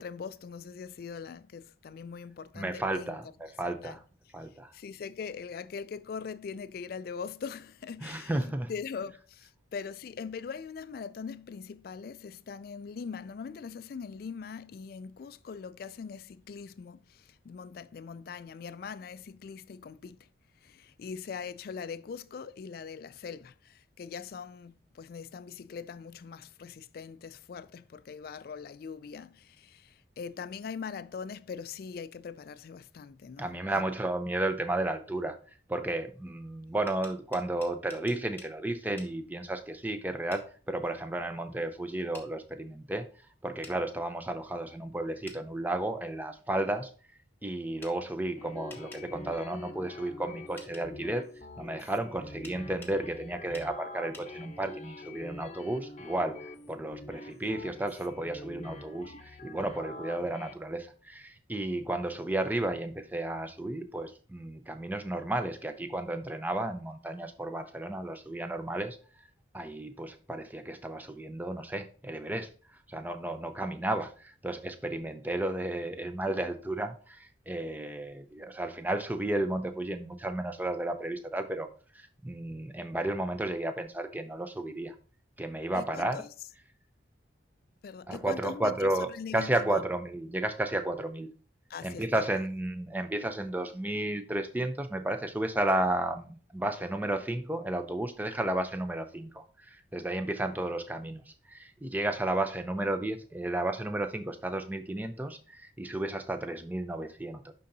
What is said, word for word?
Tren Boston, no sé si ha sido la que es también muy Me importante a nivel falta, me internacional. falta, me falta. Sí sé que el- aquel que corre tiene que ir al de Boston, pero, pero sí, en Perú hay unas maratones principales, están en Lima, normalmente las hacen en Lima y en Cusco lo que hacen es ciclismo de monta- de montaña. Mi hermana es ciclista y compite y se ha hecho la de Cusco y la de la selva, que ya son, pues necesitan bicicletas mucho más resistentes, fuertes, porque hay barro, la lluvia. Eh, también hay maratones, pero sí hay que prepararse bastante, A ¿no? mí me da Hay- mucho miedo el tema de la altura, porque, mm, bueno, cuando te lo dicen y te lo dicen y piensas que sí, que es real, pero por ejemplo en el Monte Fuji lo, lo experimenté, porque claro, estábamos alojados en un pueblecito, en un lago, en las faldas, y luego subí, como lo que te he contado, ¿no? No pude subir con mi coche de alquiler, no me dejaron, conseguí entender que tenía que aparcar el coche en un parking y subir en un autobús, igual, por los precipicios, tal, solo podía subir un autobús, y bueno, por el cuidado de la naturaleza. Y cuando subí arriba y empecé a subir, pues mm, caminos normales, que aquí cuando entrenaba en montañas por Barcelona los subía normales, ahí pues parecía que estaba subiendo, no sé, el Everest. O sea, no, no, no caminaba. Entonces experimenté lo del mal de altura. eh, o sea, al final subí el Monte Fuji en muchas menos horas de la prevista tal, pero mm, en varios momentos llegué a pensar que no lo subiría, que me iba a ¿Y parar cuántos, perdón, a y cuatro, cuántos metros sobre cuatro, el nivel casi a del mar? cuatro mil, llegas casi a cuatro mil. Así es Empiezas bastante. en, empiezas en dos mil trescientos, me parece, subes a la base número cinco, el autobús te deja en la base número cinco. Desde ahí empiezan todos los caminos. Y llegas a la base número diez, eh, la base número cinco está a dos mil quinientos y subes hasta tres mil novecientos.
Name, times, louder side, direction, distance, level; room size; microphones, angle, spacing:
voice 1, 0.0-3.2 3.6-4.0 4.7-8.4 8.7-20.3 20.6-33.8 85.7-86.3 87.8-89.8 91.7-92.3, left 6 dB, 50° left, 0.3 m, -41 dB
voice 2, 2.5-4.0 4.3-4.7 8.0-8.7 33.4-35.4 35.7-43.1 43.4-46.9 47.4-51.3 51.6-69.0 69.5-72.5 72.9-81.7 81.9-84.9 85.4-86.2 88.1-91.3 91.8-107.5, right 1 dB, 10° right, 0.5 m, -33 dB
sound 1, 36.7-38.5 39.0-39.1 40.3-40.5 42.1-42.3 43.6-43.8 45.3-45.4 47.8-48.0 48.7-49.1 50.6-50.9 52.4-53.0 53.5-53.7 54.1-54.3, left 3 dB, 10° left, 1.0 m, -49 dB
sound 2, 48.4-60.5, left 2 dB, 35° left, 0.7 m, -45 dB
11.0 x 3.8 x 2.7 m
head